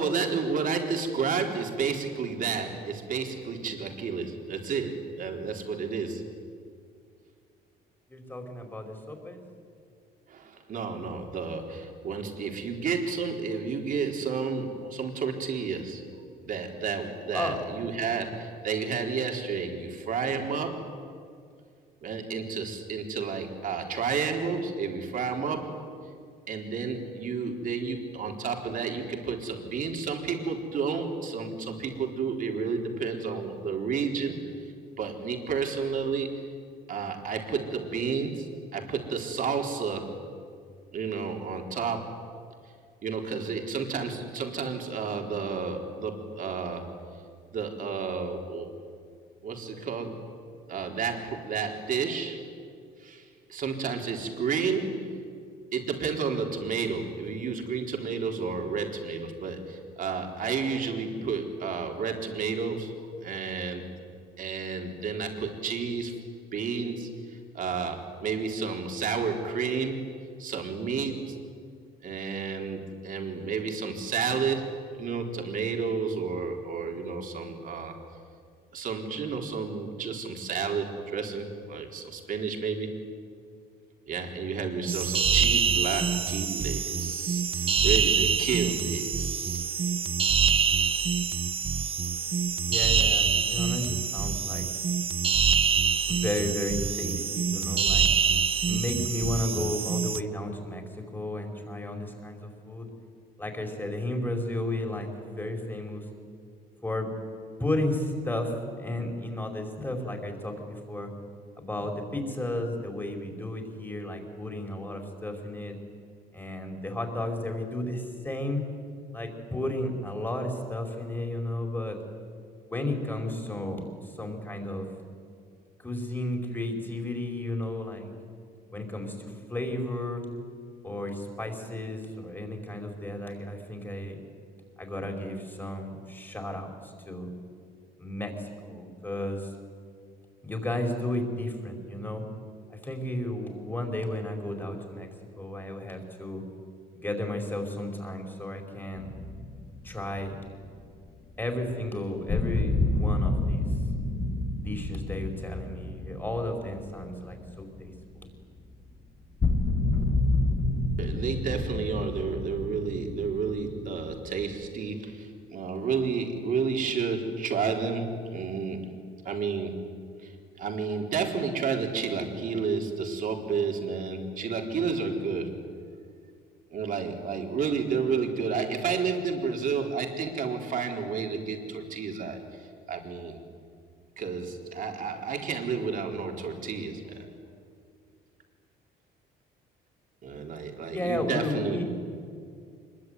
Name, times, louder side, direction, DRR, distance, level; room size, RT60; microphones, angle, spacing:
voice 1, 0.0-6.2 10.3-16.0 16.4-20.9 22.0-25.8 26.5-36.3 36.9-40.1 40.9-42.3 43.0-46.8 47.5-48.7 49.4-50.2 50.7-52.5 53.0-55.3 55.7-62.9 63.2-63.8 64.4-66.2 66.5-70.0 70.4-71.4 72.0-77.9 78.7-82.9 84.1-89.6 161.0-169.8 170.2-170.3 170.6-175.5 176.7-183.4 184.2-187.3 190.2-191.8, right 5 dB, 55° right, 3 dB, 4.0 m, -31 dB
voice 2, 8.1-9.4 17.3-17.6 92.7-94.7 96.1-98.1 98.6-102.9 103.4-106.0 106.8-107.1 107.6-111.1 111.6-115.8 116.3-118.6 119.1-122.0 122.7-124.9 125.8-128.1 128.7-130.2 130.8-134.2 134.8-137.3 138.0-139.5 140.4-142.2 142.7-145.1 145.4-146.4 146.9-149.1 149.8-150.4 151.4-153.7 154.6-158.3 190.9-191.8, left 1 dB, 10° left, 3 dB, 5.0 m, -33 dB
sound 1, 84.9-100.2, right 6 dB, 30° right, 0.7 m, -26 dB
sound 2, 148.9-150.3 150.6-150.7 151.7-151.8 152.3-157.6 157.9-158.0 158.6-158.7 159.4-164.6, left 2 dB, 35° left, 3.6 m, -29 dB
25.0 x 22.0 x 9.6 m, 2.3 s
cardioid pair, 110°, 17 cm